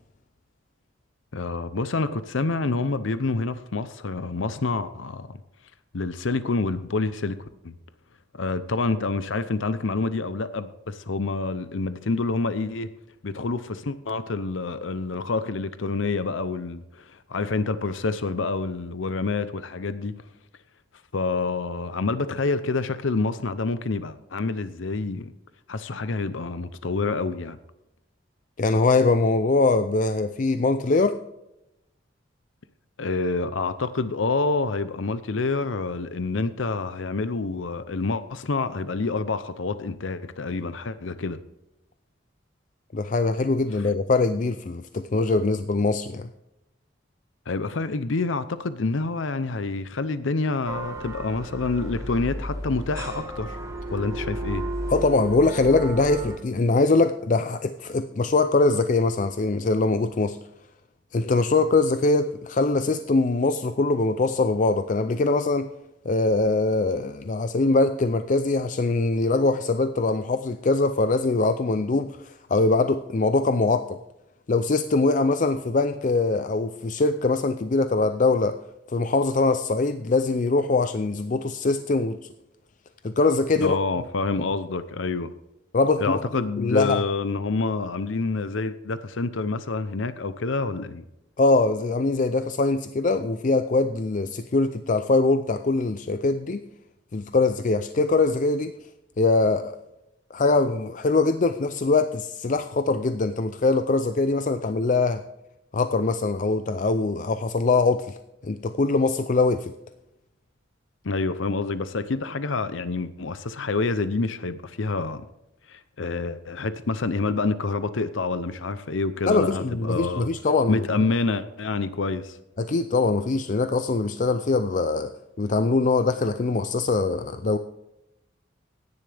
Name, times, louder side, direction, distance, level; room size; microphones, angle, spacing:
voice 1, 1.3-5.4 5.9-7.4 7.6-7.7 8.3-12.9 13.2-20.1 21.1-25.3 25.7-27.6 33.0-41.4 47.5-53.6 53.9-54.6 83.6-85.3 86.0-91.0 111.0-115.3 115.7-120.3 120.7-122.4, left 3 dB, 85° left, 0.7 m, -27 dB
voice 2, 28.6-31.2 42.9-46.3 54.9-60.4 61.1-65.7 66.1-74.0 74.5-78.6 78.9-82.2 83.0-83.8 85.7-87.0 91.4-96.6 97.1-98.7 99.2-99.8 100.3-105.2 105.7-108.2 108.4-109.7 119.3-120.9 122.6-125.1 125.4-127.6, left 3 dB, 40° left, 0.5 m, -22 dB
sound 1, 50.7-56.4, right 1 dB, 15° right, 1.8 m, -33 dB
16.0 x 11.0 x 3.5 m
head